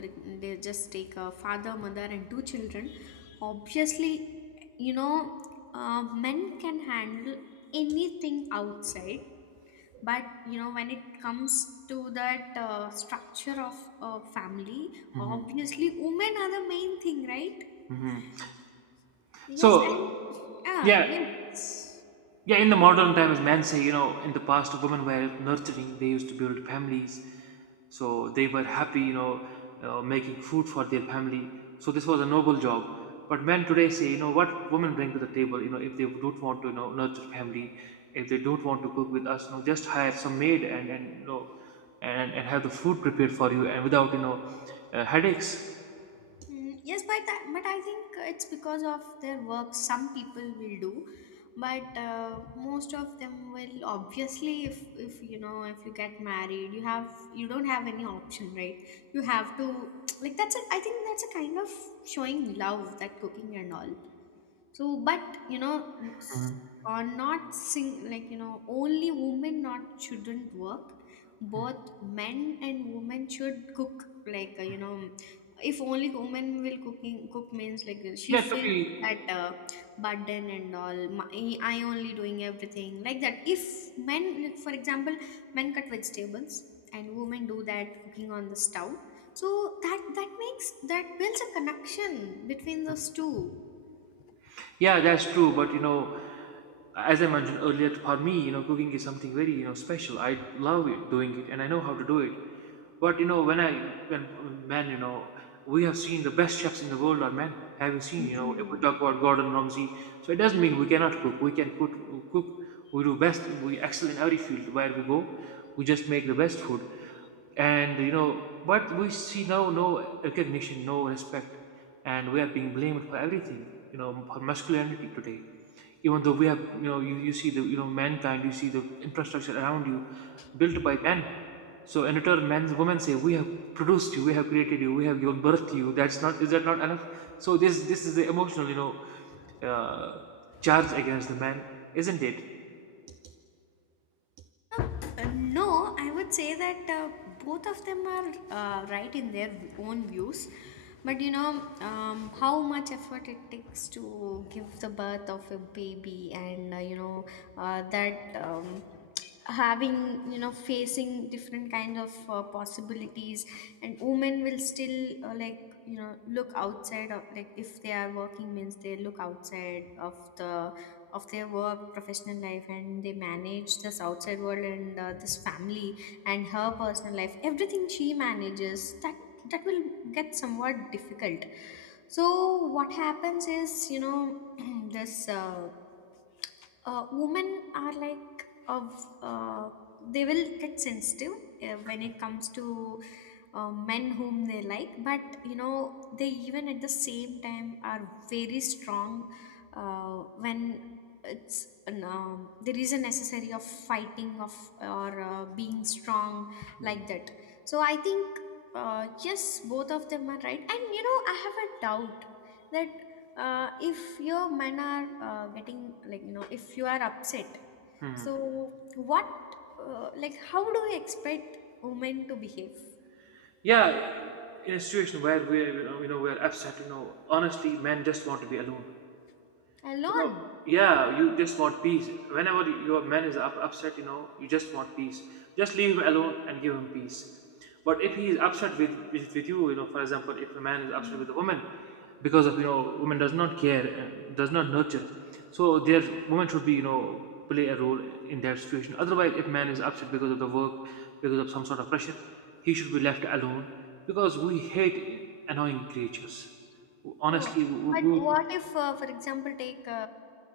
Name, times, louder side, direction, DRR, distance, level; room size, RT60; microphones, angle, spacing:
voice 1, 0.0-4.3 4.8-5.3 5.7-7.4 7.7-9.3 9.7-17.6 18.1-18.3 19.5-21.3 21.6-22.0 46.5-51.3 51.6-64.0 64.7-66.5 66.8-70.8 71.1-73.9 74.3-78.7 79.0-86.6 86.9-89.0 89.4-93.6 108.2-109.0 130.4-130.8 139.4-139.7 140.6-140.7 144.7-158.9 159.2-165.6 165.9-179.2 179.4-185.7 186.4-186.5 186.9-189.7 190.0-200.8 201.2-207.2 207.7-208.3 208.7-212.2 212.7-212.9 213.4-217.5 218.2-219.3 219.8-221.5 221.8-222.7 229.8-230.4 241.0-241.3 257.3-257.5 257.9-260.1, left 12 dB, 75° left, 13 dB, 2.7 m, -34 dB
voice 2, 15.1-15.5 17.9-18.5 19.3-19.9 20.8-21.1 22.5-27.6 27.9-31.5 31.8-32.9 33.3-41.5 42.0-45.6 66.3-66.6 71.6-71.7 78.3-78.9 94.4-96.6 96.9-102.3 102.6-102.7 103.0-112.4 112.9-117.3 117.6-121.4 122.1-123.7 123.9-125.4 125.8-131.2 131.9-133.5 133.8-139.2 139.6-140.2 140.6-141.6 141.9-142.4 206.8-206.9 218.0-218.3 223.6-224.4 224.6-228.8 230.1-230.3 230.7-237.3 237.6-241.6 242.2-245.1 245.3-247.2 247.5-252.2 252.6-253.7 254.1-255.2 255.5-256.5 257.0-258.2, right 11 dB, 80° right, 10 dB, 2.2 m, -27 dB
27.5 x 25.0 x 6.9 m, 2.8 s
omnidirectional pair, 5.2 m